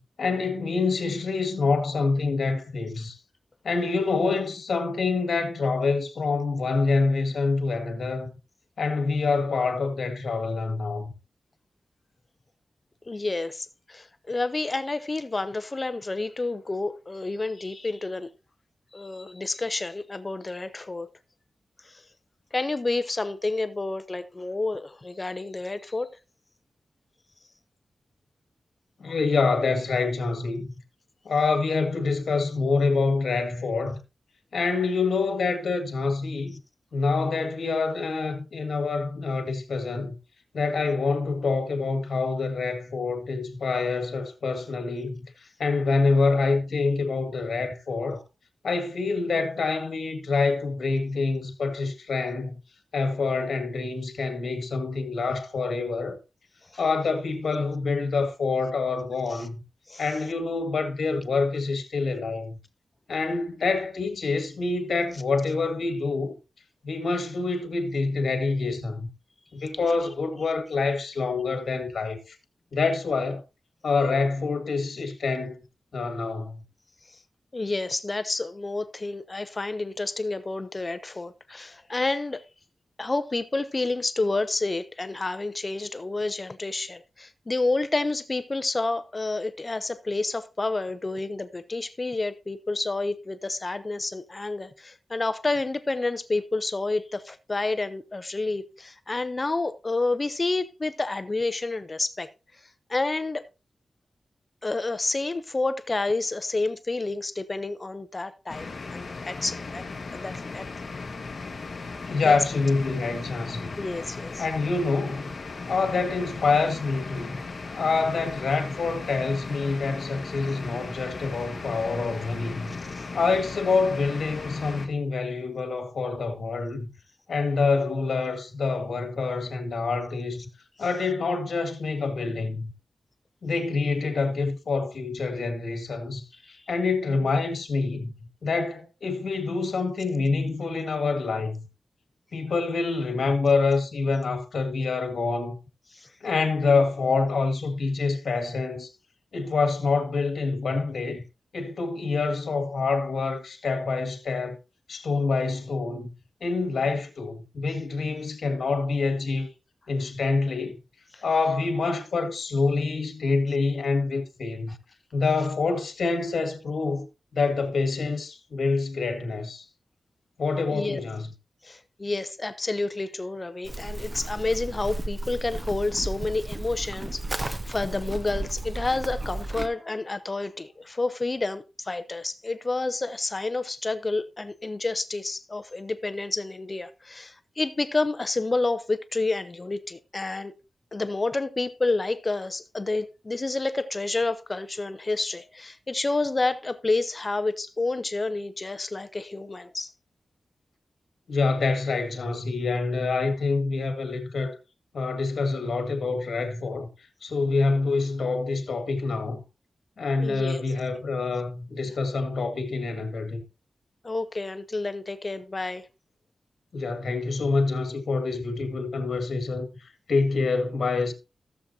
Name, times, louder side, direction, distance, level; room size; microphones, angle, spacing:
voice 1, 0.2-3.2 3.6-8.3 8.8-11.1 29.0-30.7 31.3-34.0 34.5-36.5 36.9-40.2 40.5-48.2 48.6-52.6 52.9-56.2 56.8-59.6 60.0-62.6 63.1-66.4 66.8-69.1 69.5-72.4 72.7-73.4 73.8-75.6 75.9-76.6 112.1-113.7 114.4-115.3 115.7-117.4 117.7-122.7 123.1-126.9 127.3-130.4 130.8-132.7 133.4-141.7 142.3-145.6 146.2-148.9 149.3-151.2 151.5-154.6 154.9-156.1 156.4-159.5 159.9-160.8 161.2-164.7 165.1-167.1 167.3-169.7 170.4-171.3 201.3-204.6 204.9-206.9 207.2-209.4 210.0-213.4 216.7-221.1, left 4 dB, 70° left, 1.9 m, -26 dB
voice 2, 13.1-18.3 18.9-21.1 21.8-22.0 22.5-26.1 56.7-56.8 59.3-59.5 59.9-60.1 77.1-77.2 77.5-82.4 83.0-102.3 102.9-103.4 104.6-109.8 110.1-110.7 112.2-112.3 113.8-114.5 123.0-123.1 136.4-136.6 145.9-146.1 161.1-161.2 170.7-171.0 171.6-190.5 190.9-199.9 210.2-210.6 214.0-215.9, left 3 dB, 25° left, 0.6 m, -29 dB
metro subway hallway corner noise heavy ventilation rumble, 108.5-124.9, left 3 dB, 45° left, 1.4 m, -37 dB
Livestock farm animals working animals, 173.6-179.7, right 2 dB, 20° right, 0.8 m, -33 dB
16.0 x 7.4 x 2.7 m
wide cardioid pair, 175°, 0 cm